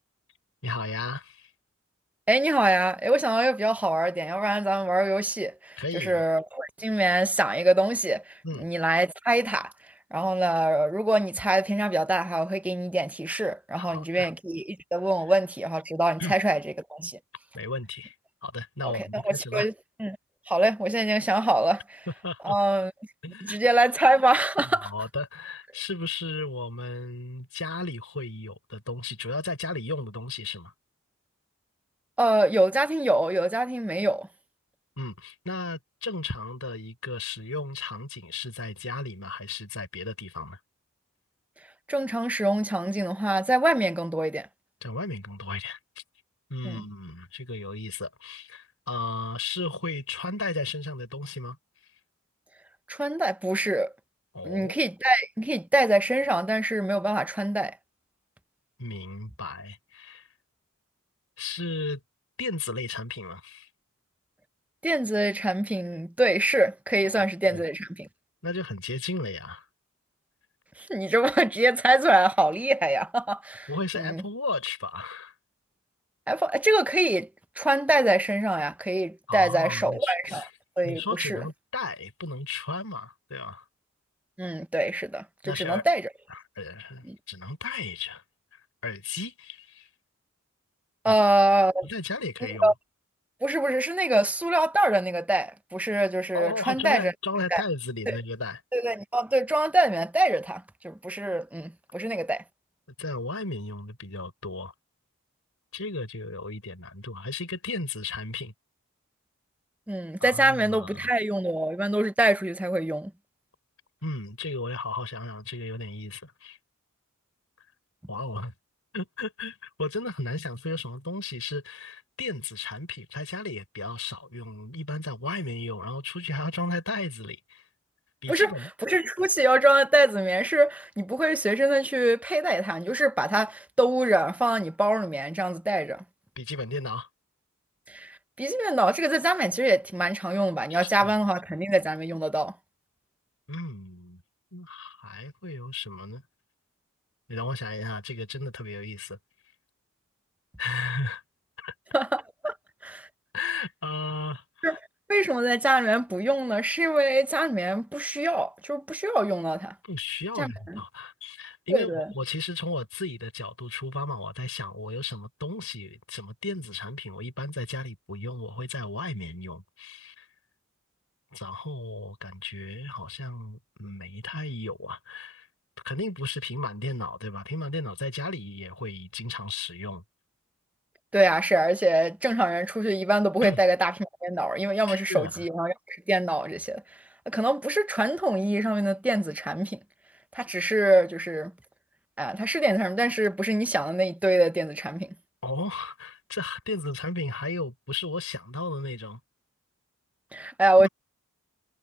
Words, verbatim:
你好呀。哎，你好呀！哎，我想到一个比较好玩儿的点，要不然咱们玩儿个游戏，可以。就是我心里面想一个东西，嗯。你来猜它。然后呢，如果你猜的偏差比较大的话，我会给你一点提示，然后你这边也可以一直的问我问题，然后直到你猜出来这个东西。没问题。好的，那我 OK，们那我去，我开始吧。嗯，好嘞，我现在已经想好了，嗯，直接来猜吧。好的。是不是我们家里会有的东西，主要在家里用的东西是吗？呃，有的家庭有，有的家庭没有。嗯。那正常的一个使用场景是在家里吗？还是在别的地方呢？正常使用场景的话，在外面更多一点。在外面更多一点。嗯。嗯，这个有意思。呃，是会穿戴在身上的东西吗？穿戴不是，你哦。可以戴你可以戴在身上，但是没有办法穿戴。明白。是电子类产品吗？电子类产品，对，是，可以算是电子类产品。那就很接近了呀。你这么直接猜出来，好厉害呀！不会是 嗯 Apple Watch 吧？，Apple 哎这个可以穿戴在身上呀，可以戴在哦，手你腕上，所以你说不是。只能戴不能穿嘛，对吧？嗯，对，是的，就那是耳，只能戴着。呃，只能戴着耳机。你呃，你在家里也可以用吗？不是不是，是那个塑料袋儿的那个袋，不是就是哦，装在穿戴着装在袋子里的那个袋。对对，你哦，对，装在袋里面带着它，就不是嗯，不是那个袋。在外面用的比较多，这个就有一点难度，还是一个电子产品嗯，在家里面都不啊。太用的哦，一般都是带出去才会用。嗯，这个我也好好想想，这个有点意思。哇哦。我真的很难想出有什么东西是电子产品，在家里也比较少用，一般在外面用，然后出去还要装在袋子里。笔不是记本。不是出去要装在袋子里面，是你不会随身的去佩戴它，你就是把它兜着放在你包里面，这样子带着。笔记本电脑。笔记本脑这个在家里面其实也挺蛮常用的吧？你要加班的话，肯定在家里面用得到。嗯。还会有什么呢？你让我想一下，这个真的特别有意思。呃。为什么在家里面不用呢？是因为家里面不需要，就是不需要用到它。不需要用到它。因为我对对，我其实从我自己的角度出发嘛，我在想我有什么东西，什么电子产品，我一般在家里不用，我会在外面用。然后感觉好像没太有啊。肯定不是平板电脑，对吧？平板电脑在家里也会经常使用。对啊，是，而且正常人出去一般都不会带个大平板电脑儿，因为要么是是啊。手机，然后要么是电脑这些，呃可能不是传统意义上面的电子产品，它只是就是，啊，它是电子产品，但是不是你想的那一堆的电子产品。哦。这电子产品还有不是我想到的那种。哎呀，我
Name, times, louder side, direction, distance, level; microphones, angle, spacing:
voice 1, 0.6-1.5 5.8-6.2 8.4-8.7 13.8-14.3 16.2-16.4 17.5-18.1 18.4-19.7 22.2-22.5 23.2-23.6 24.6-30.7 35.0-40.6 44.8-46.0 46.5-51.6 54.3-54.8 58.8-60.3 61.4-62.0 62.4-63.7 67.2-67.6 68.4-69.7 73.7-75.3 79.3-80.5 80.8-83.6 85.4-85.8 86.3-88.2 88.5-89.9 91.1-91.2 91.8-92.7 96.3-98.6 103.0-104.7 105.7-108.5 110.2-111.2 114.0-116.6 118.1-118.5 118.9-127.7 128.2-128.7 136.4-137.1 140.7-141.1 143.5-144.2 144.5-146.2 147.3-149.2 150.6-151.2 151.6-151.7 153.3-154.8 159.8-170.3 171.3-175.5 175.8-180.0 183.4-183.6 184.9-185.4 195.4-199.2 200.8-200.9, left 3 dB, 65° left, 5.1 m, -34 dB
voice 2, 2.3-8.2 8.6-9.7 10.1-17.2 18.8-19.7 20.0-20.2 20.5-21.8 22.4-22.9 23.4-24.9 32.2-34.3 41.9-44.5 46.6-46.8 52.9-53.9 54.4-57.7 64.8-68.1 70.8-73.7 74.1-74.2 76.3-77.3 77.6-80.4 80.8-81.4 84.4-86.1 87.1-87.2 91.0-91.9 92.6-92.7 93.4-97.1 97.5-97.6 98.1-98.2 98.7-102.4 109.9-113.1 128.3-128.5 128.8-136.0 137.9-142.5 151.9-152.5 152.8-153.1 154.6-154.8 155.1-159.7 160.4-160.5 161.7-162.1 181.1-186.8 187.3-189.8 190.3-191.5 192.2-195.1 200.3-200.9, right 1 dB, 5° right, 0.5 m, -24 dB
head